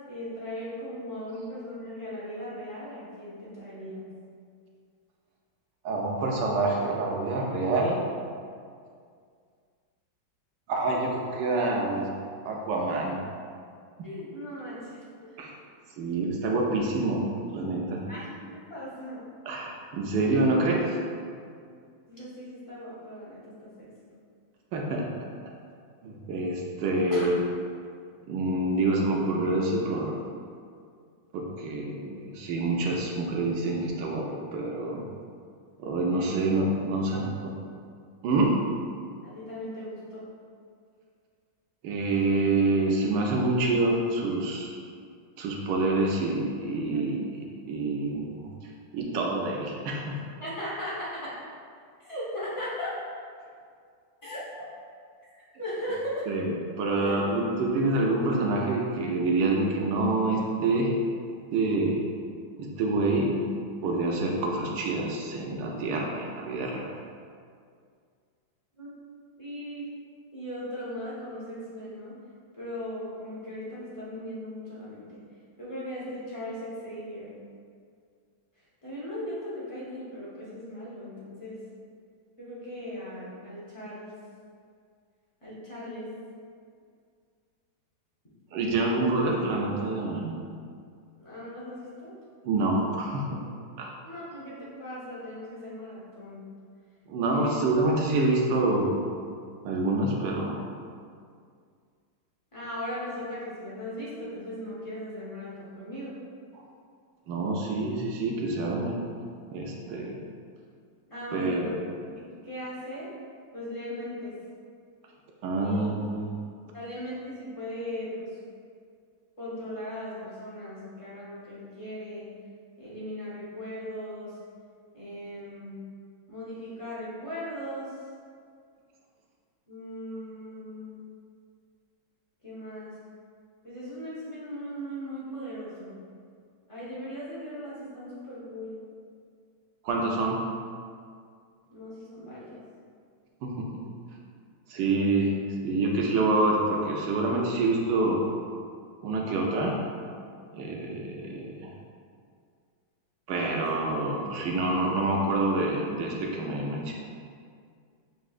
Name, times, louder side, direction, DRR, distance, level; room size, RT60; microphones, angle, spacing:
voice 1, 0.1-4.1 14.0-15.4 18.1-19.2 21.6-21.8 22.1-24.1 27.1-27.3 36.1-36.3 37.1-37.3 39.2-40.3 46.9-47.0 50.4-51.4 52.0-52.9 54.2-54.4 55.4-56.3 57.0-57.2 68.8-68.9 69.4-69.9 70.3-72.2 72.6-75.2 75.6-77.4 78.8-81.6 82.4-84.1 85.4-86.1 91.2-92.2 94.0-96.5 97.3-97.6 102.5-106.1 109.8-110.0 111.1-111.8 112.1-113.2 113.5-114.4 115.6-115.9 116.7-118.4 119.4-122.3 122.8-124.4 124.9-125.8 126.3-128.0 129.7-131.0 132.4-133.0 133.6-136.0 136.7-138.8 141.7-142.6 153.5-153.7, equal, 35° left, -9 dB, 0.5 m, -38 dB
voice 2, 5.8-8.0 10.7-12.1 12.4-13.3 15.4-15.5 16.0-18.0 19.5-21.0 24.7-25.2 26.0-27.4 28.3-30.2 31.3-35.0 35.8-37.5 38.2-38.6 41.8-44.7 45.4-48.5 48.9-50.2 56.3-60.9 61.5-62.0 62.6-63.5 63.8-67.0 88.5-90.4 92.4-93.4 93.8-93.9 97.1-99.0 99.6-100.6 106.5-106.6 107.3-108.9 109.5-110.2 111.3-111.7 115.4-116.4 139.8-140.4 143.4-143.8 144.7-148.2 149.0-149.8 150.5-151.7 153.3-156.9, right 2 dB, 75° right, -1 dB, 1.1 m, -27 dB
6.9 x 2.6 x 2.4 m, 2.2 s
omnidirectional pair, 2.2 m